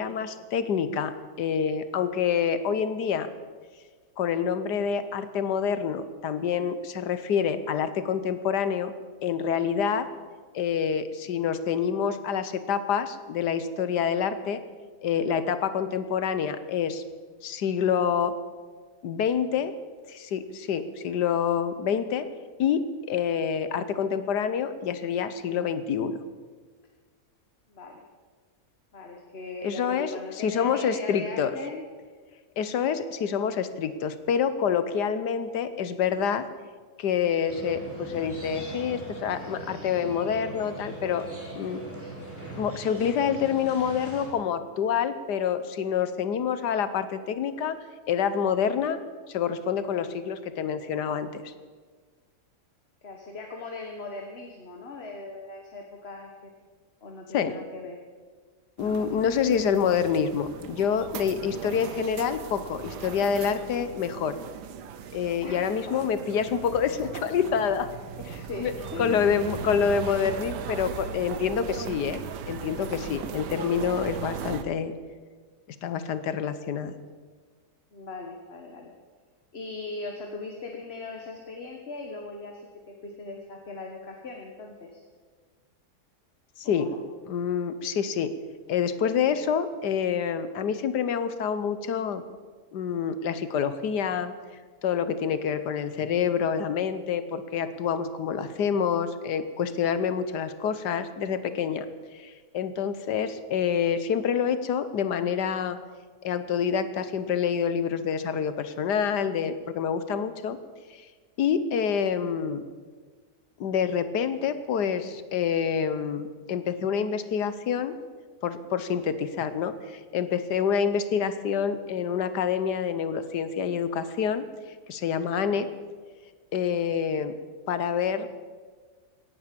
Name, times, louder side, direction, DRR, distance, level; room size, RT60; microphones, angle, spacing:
voice 1, 0.0-3.3 4.2-8.9 9.2-10.1 10.5-14.6 15.0-17.0 17.4-18.3 19.0-19.7 20.1-22.3 22.6-26.2 29.6-30.1 30.4-31.5 32.6-36.4 37.0-41.3 41.5-41.8 42.5-47.8 48.1-49.0 49.3-51.5 57.3-57.6 58.8-64.4 65.1-67.9 68.6-68.7 69.0-74.9 75.8-76.9 86.6-86.9 87.3-88.3 88.7-92.2 92.7-94.3 94.8-101.9 102.1-105.8 106.2-110.6 110.9-111.0 111.4-112.6 113.6-117.9 118.4-124.4 124.9-125.7 126.5-127.3 127.7-128.3, left 7 dB, 85° left, 12 dB, 1.5 m, -27 dB
voice 2, 27.7-28.1 28.9-31.8 53.0-56.5 57.0-58.0 58.8-59.3 65.4-66.1 68.2-69.3 73.5-73.7 77.9-78.9 79.5-85.0 86.6-87.0, left 3 dB, 40° left, 2 dB, 1.5 m, -39 dB
sound 1, 37.5-44.3, right 1 dB, 5° right, 4.1 m, -40 dB
sound 2, 58.8-74.6, right 7 dB, 85° right, 1.5 m, -38 dB
17.5 x 10.5 x 7.5 m, 1.5 s
omnidirectional pair, 1.7 m